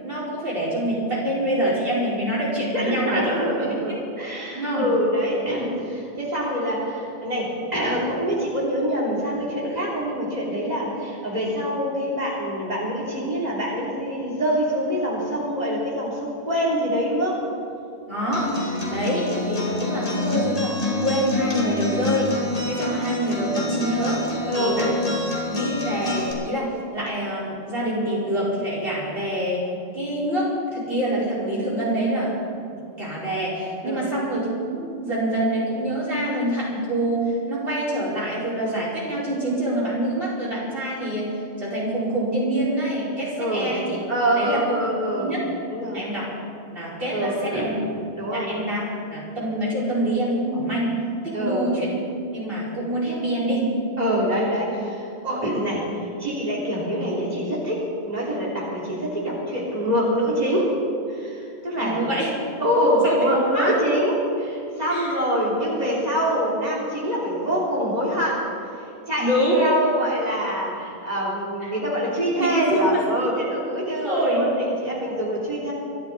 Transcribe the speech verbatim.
Nó cứ phải để cho mình vậy nên bây giờ chị em mình mới nói được chuyện với nhau này chứ. Đúng không? Ừ, đấy. Thế xong rồi là này, không biết chị có nhớ nhầm sang cái chuyện khác không? Nhưng mà chuyện đấy là, ờ, về sau cái bạn bạn nữ chính ấy là bạn ấy rơi rơi xuống cái dòng sông, gọi là, cái dòng sông quen gì đấy, đúng không? Đó, đấy, bởi vì cũng là cũng rơi xuống dòng sông quen, hai người đều rơi, thế xong là hai người đều mất trí nhớ. Thì Ừ. bạn nghĩ về ý là lại, ờ, gia đình tìm được thì lại gả về cái nước th kia là cái thằng Lý Thừa Ngân đấy là gả về. Nhưng mà xong rồi thì cũng dần dần này cũng nhớ ra rồi hận thù, nó quay trở lại rồi là giải quyết nhau trên chiến trường, là bạn nữ mất rồi bạn trai thì trở thành khùng khùng điên điên đấy, kết Ừ, sad end ấy chị. ờ, Đấy là ờ, ờ, ờ, nhất đúng rồi. em đọc là kết là sad Ừ, end. đúng Là rồi. em đang là tâm nói chung tâm lý em cũng mỏng manh, thích đu Ừ. chuyện nhưng mà cũng muốn happy ending. Ừ, đấy, đấy. Ôi, này, chị lại kiểu như này nhá, chị rất thích nói thật là đọc là chị rất thích đọc truyện ngược nữ chính. Tức Em là cũng vậy. ừ, Xong rồi ngược nữ chính, xong rồi nhưng về sau nam chính là phải vô cùng hối hận, chạy đúng, theo, gọi là, ờm, người ta gọi là truy tình thê nhỉ? dữ. Ờ, cái từ ngữ Đúng như rồi. ngôn tình chị em mình dùng là truy thê.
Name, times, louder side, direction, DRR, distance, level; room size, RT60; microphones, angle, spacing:
voice 1, 0.0-3.3 3.6-4.0 4.5-4.9 18.1-22.3 22.6-24.2 24.6-25.1 25.5-32.4 33.0-44.0 44.4-44.6 45.2-45.4 45.9-46.3 46.7-47.8 48.2-48.8 49.1-52.0 52.3-53.8 61.8-62.3 63.0-63.3 63.5-63.7 64.9-65.1 69.2-69.8 71.6-71.7 72.4-73.4 73.9-74.4, right 1 dB, 55° right, -7 dB, 5.4 m, -25 dB
voice 2, 2.7-17.4 19.9-20.1 24.5-24.8 33.8-34.1 43.4-43.7 44.1-45.3 45.7-46.0 47.1-47.8 48.2-48.5 51.3-51.7 54.0-60.7 61.1-62.1 62.6-68.4 69.1-75.7, equal, 35° right, -5 dB, 3.6 m, -25 dB
Acoustic guitar, 18.3-26.3, left 2 dB, 35° left, 2.6 m, -27 dB
26.5 x 12.0 x 4.1 m, 2.5 s
omnidirectional pair, 1.1 m